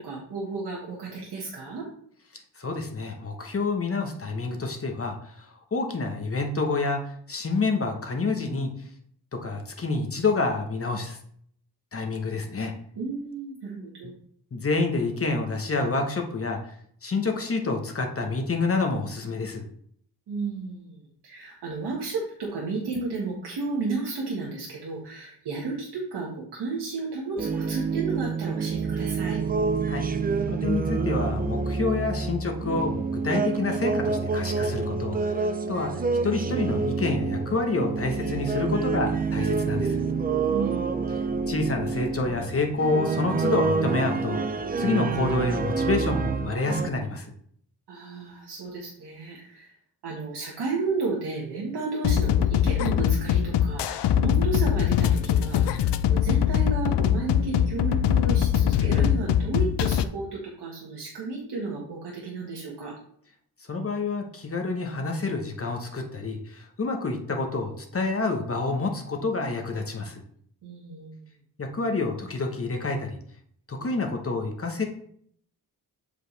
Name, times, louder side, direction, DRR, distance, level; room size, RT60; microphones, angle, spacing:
voice 1, 0.0-1.9 12.9-14.1 20.3-29.4 40.5-41.0 47.9-49.7 50.0-62.9 70.6-71.3, right 4 dB, 75° right, -3 dB, 1.6 m, -33 dB
voice 2, 2.6-8.7 9.3-11.2 11.9-12.7 14.5-16.7 17.0-19.7 29.9-30.0 30.5-35.9 36.2-40.0 41.5-47.3 63.7-70.2 71.6-73.2 73.7-74.8, left 3 dB, 35° left, 3 dB, 1.1 m, -28 dB
sound 1, 27.4-46.9, right 4 dB, 25° right, 0.4 m, -27 dB
sound 2, 52.0-60.0, left 9 dB, 85° left, 0.5 m, -22 dB
7.3 x 5.0 x 3.4 m, 0.63 s
cardioid pair, 105°, 40 cm